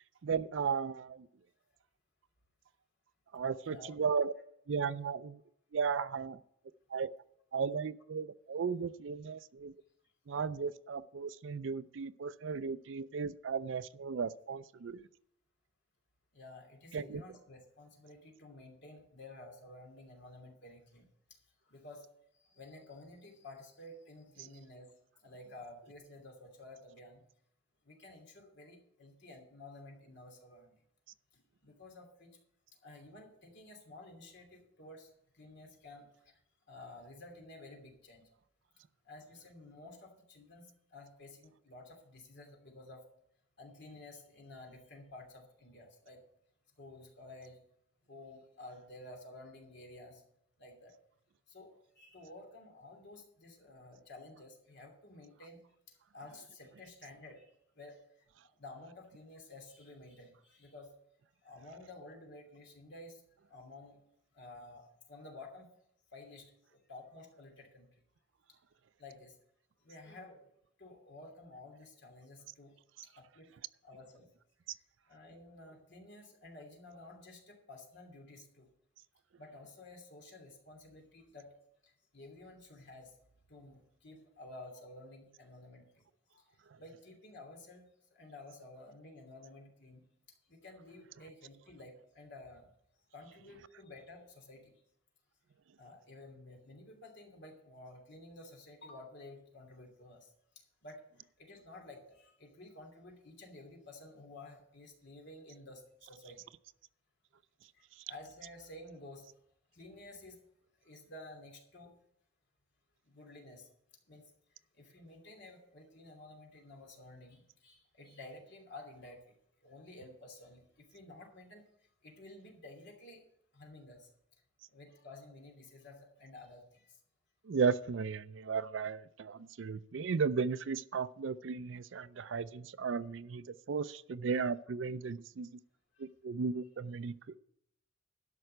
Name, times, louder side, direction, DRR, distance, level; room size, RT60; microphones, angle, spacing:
voice 1, 0.2-1.3 3.3-4.3 4.7-5.4 5.7-6.4 6.9-7.1 7.5-9.7 10.3-15.0 16.9-17.2 127.5-135.6 136.0-137.4, right 5 dB, 65° right, 17 dB, 0.4 m, -35 dB
voice 2, 3.6-3.9 16.3-21.4 21.6-22.1 22.3-24.9 25.2-27.2 27.8-30.7 31.3-32.4 32.8-36.3 36.7-38.3 39.0-43.0 43.6-46.2 46.8-47.6 48.1-50.2 50.6-50.9 51.5-55.6 55.9-58.0 58.4-60.9 61.4-63.2 63.5-64.0 64.3-65.7 66.1-67.9 69.0-69.4 69.8-70.5 70.8-72.7 73.2-73.5 73.8-74.3 75.1-78.7 79.4-81.6 81.8-83.2 83.5-86.0 86.3-90.0 90.5-92.7 93.1-94.7 95.8-101.0 101.4-106.4 107.7-109.3 109.7-110.4 110.8-111.9 113.0-113.7 114.1-114.2 114.7-119.3 119.6-121.7 122.0-123.2 123.5-124.1 124.7-127.0 135.9-136.1, left 2 dB, 60° left, 2 dB, 2.8 m, -53 dB
12.5 x 5.8 x 7.8 m, 0.75 s
head